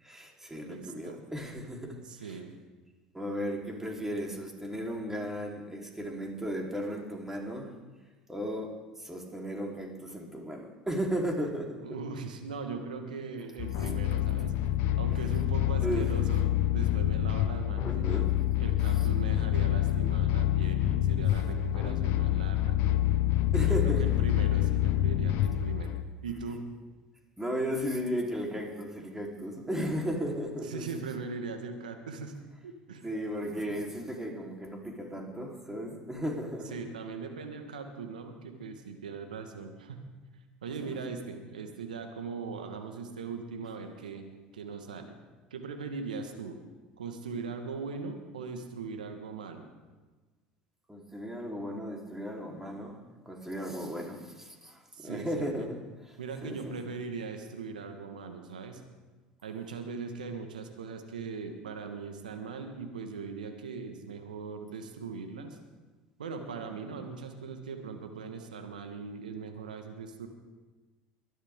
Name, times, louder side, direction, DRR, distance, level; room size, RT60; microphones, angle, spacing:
voice 1, 0.0-2.4 3.1-7.7 8.3-11.8 15.8-16.1 17.8-18.4 23.5-24.1 27.4-30.8 33.0-36.7 40.8-41.0 50.9-53.0 53.3-55.8 56.0-56.2 56.4-56.9 66.9-67.0, equal, 10° right, 0 dB, 3.8 m, -35 dB
voice 2, 0.5-1.2 2.0-2.5 11.8-14.5 15.0-18.3 18.6-22.8 23.6-25.9 26.2-26.6 30.6-32.3 32.6-33.1 33.5-33.8 36.6-40.0 40.6-45.1 45.5-46.6 47.0-49.6 54.9-55.7 56.2-58.8 59.4-65.6 66.2-70.3, right 5 dB, 85° right, 5 dB, 1.5 m, -40 dB
sound 1, 13.6-26.0, left 13 dB, 60° left, 0.9 m, -27 dB
23.0 x 11.0 x 3.7 m, 1.2 s
hypercardioid pair, 70°, 4 cm